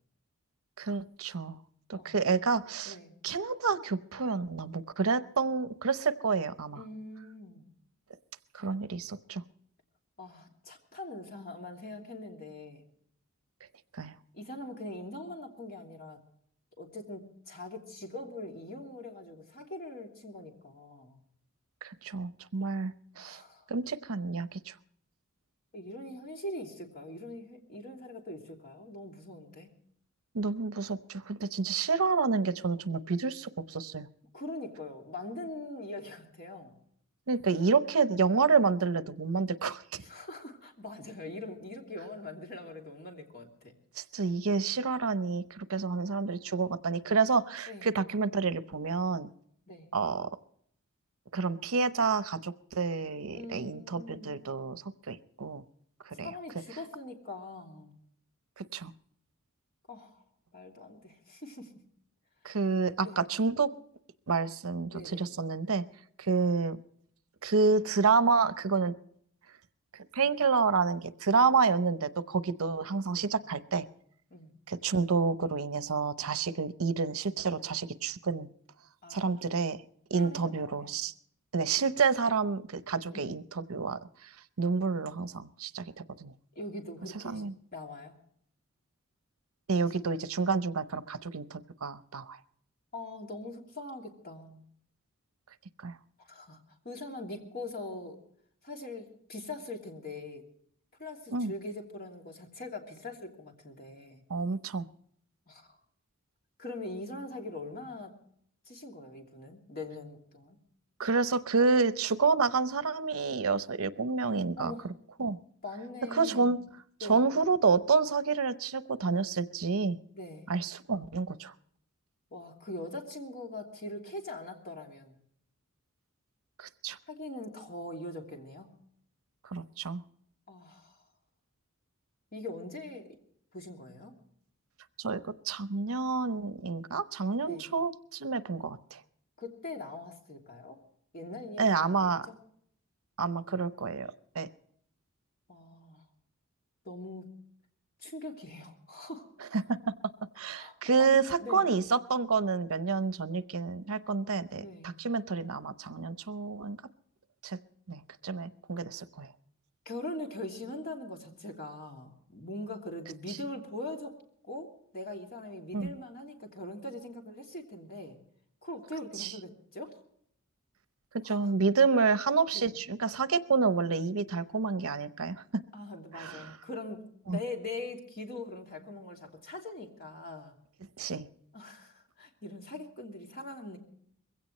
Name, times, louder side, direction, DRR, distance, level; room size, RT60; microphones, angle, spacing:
voice 1, 0.8-1.6 1.9-3.0 3.2-6.8 8.5-9.4 13.9-14.1 21.8-23.4 23.7-24.7 30.3-34.1 37.3-40.0 44.0-49.3 49.9-50.3 51.3-55.6 56.1-56.3 58.6-58.9 62.4-63.7 64.3-65.8 66.2-66.8 67.4-68.9 70.1-73.8 74.7-78.5 79.1-79.8 80.1-81.1 81.5-84.0 84.6-85.8 86.2-86.3 87.2-87.5 89.7-92.4 95.8-96.0 101.3-101.5 104.3-104.9 111.0-114.7 115.2-115.4 116.1-116.6 117.0-120.0 120.5-121.5 126.6-127.0 129.5-130.0 135.0-135.2 135.4-139.0 141.6-142.2 143.2-144.1 144.3-144.5 149.5-149.9 150.4-156.8 157.4-157.6 157.9-159.3 163.3-163.4 165.7-165.9 169.2-169.3 171.2-175.6 176.1-176.5 177.3-177.4 181.0-181.3, right 4 dB, 80° right, 13 dB, 0.8 m, -29 dB
voice 2, 2.8-3.2 6.7-7.7 10.2-12.8 14.3-16.2 16.8-21.2 23.1-23.7 25.7-29.7 34.3-36.7 40.0-43.7 47.7-47.9 49.7-49.9 53.3-54.3 56.2-58.0 59.9-60.2 60.5-61.7 63.0-63.2 64.9-65.3 73.1-73.3 74.3-74.5 79.0-79.5 80.2-80.9 83.1-83.3 86.5-87.5 87.7-88.2 92.9-94.6 96.2-96.6 96.8-98.2 98.6-100.5 101.0-104.2 105.5-105.8 106.6-108.1 108.7-110.6 114.6-114.9 115.6-116.5 117.0-117.3 120.1-120.5 122.3-125.1 127.1-128.7 130.5-131.0 132.3-133.1 133.5-134.2 137.4-137.7 139.4-140.8 141.1-142.3 145.5-146.0 146.8-147.2 148.0-149.3 150.6-151.7 154.6-154.9 159.8-164.2 164.5-168.2 168.6-170.0 171.2-171.5 172.5-172.7 175.7-180.5 181.5-183.8, left 2 dB, 45° left, 2 dB, 2.9 m, -42 dB
22.0 x 16.5 x 3.1 m, 0.65 s
head